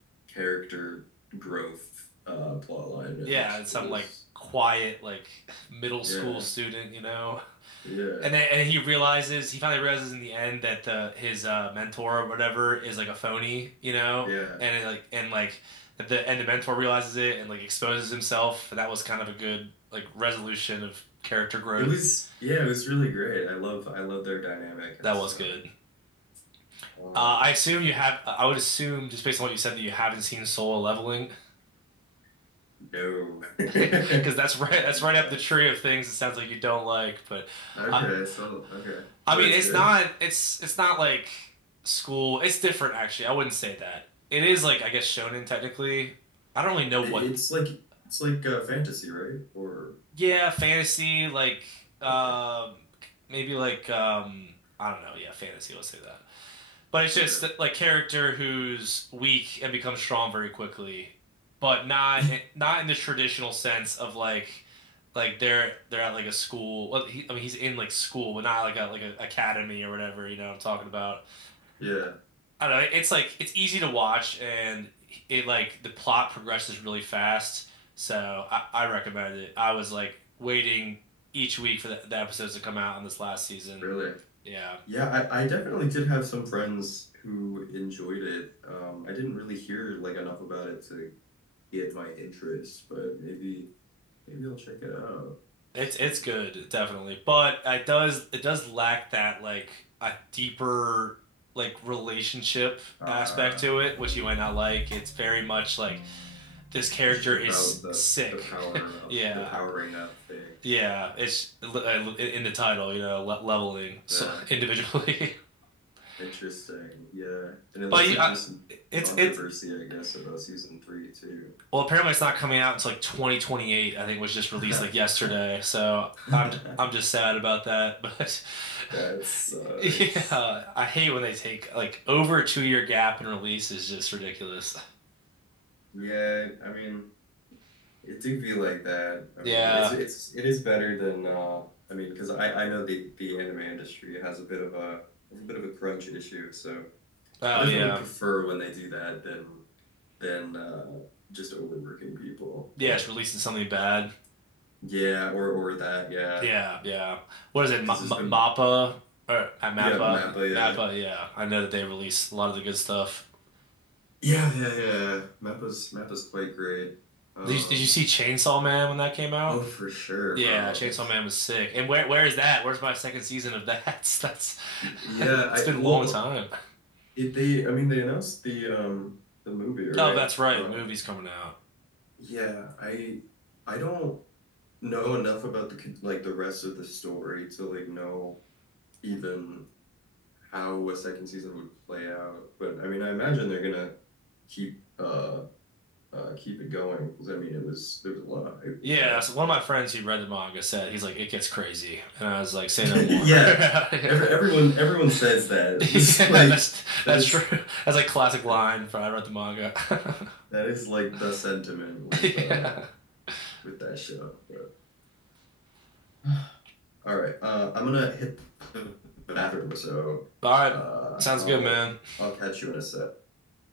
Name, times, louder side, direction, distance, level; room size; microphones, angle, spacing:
voice 1, 0.3-1.0 1.3-1.8 2.3-3.4 3.7-4.1 6.0-6.5 7.8-8.3 14.2-14.6 21.8-25.5 27.0-27.3 32.9-34.2 34.8-35.4 37.7-39.8 47.0-47.7 48.1-49.9 52.2-52.3 57.1-57.4 62.2-62.3 71.8-72.1 83.8-84.2 84.9-91.1 91.7-93.7 94.3-95.4 96.0-96.1 103.0-103.6 107.1-108.0 108.3-110.5 114.1-114.4 116.2-118.4 119.0-121.5 124.5-124.8 125.2-125.3 126.2-126.7 128.9-130.0 135.9-137.0 138.1-145.0 145.3-146.9 147.5-149.6 150.2-151.0 151.3-153.0 154.8-156.5 157.9-158.3 159.8-160.8 164.2-166.9 167.4-167.9 169.5-170.9 174.8-176.1 177.2-179.1 179.5-180.2 180.5-180.8 182.2-183.2 183.7-184.1 184.8-188.3 189.0-189.6 190.5-193.9 194.5-194.7 195.0-195.4 196.1-199.2 202.8-203.5 204.1-206.5 207.0-207.2 210.5-212.7 213.6-214.7 216.2-216.5 217.0-218.9 219.3-220.2 220.7-221.8 222.2-223.1, equal, 70° left, 1.3 m, -29 dB
voice 2, 3.3-4.1 4.4-14.3 14.6-21.9 25.0-25.7 26.7-31.4 34.0-38.5 38.7-39.0 39.3-41.5 41.8-44.0 44.3-46.1 46.5-47.2 50.1-52.7 53.3-54.5 54.8-61.1 61.6-64.6 65.1-71.5 72.6-74.9 75.3-77.6 78.0-80.1 80.4-80.9 81.3-83.8 84.5-84.8 95.7-101.1 101.6-109.6 110.6-115.4 116.0-116.4 117.9-118.4 118.9-119.4 121.7-129.4 129.8-134.9 139.4-139.9 147.4-148.0 152.8-154.1 156.4-159.0 159.3-160.2 160.5-163.2 167.4-169.6 170.4-175.3 175.7-176.7 180.0-181.5 198.8-204.3 205.1-205.2 205.8-210.4 211.2-211.4 212.1-212.9 213.3-213.6 220.4-220.8 221.2-222.2, right 2 dB, 20° right, 0.5 m, -27 dB
sound 1, 103.3-110.1, equal, 55° right, 0.9 m, -41 dB
4.5 x 2.4 x 2.6 m
head